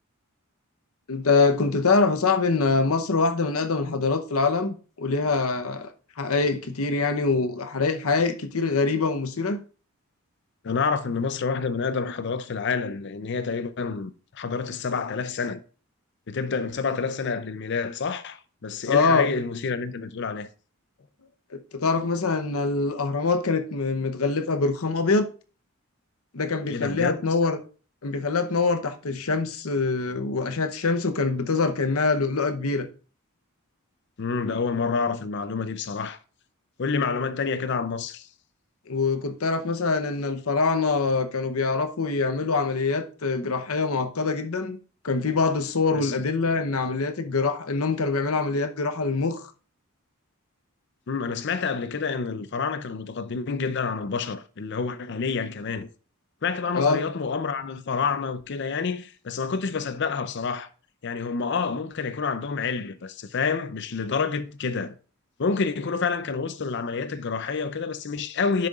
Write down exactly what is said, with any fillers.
انت كنت تعرف يا صاحبي ان مصر واحدة من اقدم الحضارات في العالم وليها حقائق كتير يعني وحقائق حقائق كتير غريبة ومثيرة. أنا أعرف إن مصر واحدة من أقدم الحضارات في العالم، لأن هي تقريبا حضارة السبعة آلاف سنة. بتبدأ من سبعة آلاف سنة قبل الميلاد، صح؟ بس إيه الحقائق اه، المثيرة اللي أنت بتقول عليها؟ انت تعرف مثلا ان الاهرامات كانت م- متغلفة برخام ابيض. ده كان إيه ده بيخليها بجد؟ تنور كان بيخليها تنور تحت الشمس آه، وأشعة الشمس، وكانت بتظهر كأنها لؤلؤة كبيرة. امم ده أول مرة أعرف المعلومة دي بصراحة. قول لي معلومات تانية كده عن مصر. وكنت تعرف مثلا إن الفراعنة كانوا بيعرفوا يعملوا عمليات جراحية معقدة جدا. كان في بعض الصور بس والأدلة إن عمليات الجراحة إنهم كانوا بيعملوا عمليات جراحة للمخ. امم أنا سمعت قبل كده إن الفراعنة كانوا متقدمين جدا عن البشر اللي هو حاليا كمان. سمعت بقى اه، نظريات مؤامرة عن الفراعنة وكده يعني، بس ما كنتش بصدقها بصراحة. يعني هم اه ممكن يكونوا عندهم علم، بس فاهم مش لدرجة كده. ممكن يكونوا فعلا كانوا وصلوا للعمليات الجراحية وكده، بس مش قوي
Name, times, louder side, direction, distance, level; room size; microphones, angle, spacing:
voice 1, 1.1-5.9 6.2-9.6 18.9-19.3 21.5-25.3 26.3-27.6 28.0-32.9 38.9-44.8 45.0-49.5 56.7-57.0, left 4 dB, 75° left, 0.8 m, -24 dB
voice 2, 10.6-15.6 16.3-20.5 26.7-27.2 34.2-36.2 36.8-38.3 45.9-46.1 51.1-55.9 56.4-60.7 61.0-65.0 65.4-68.7, left 5 dB, 50° left, 0.5 m, -28 dB
10.5 x 6.6 x 2.4 m
head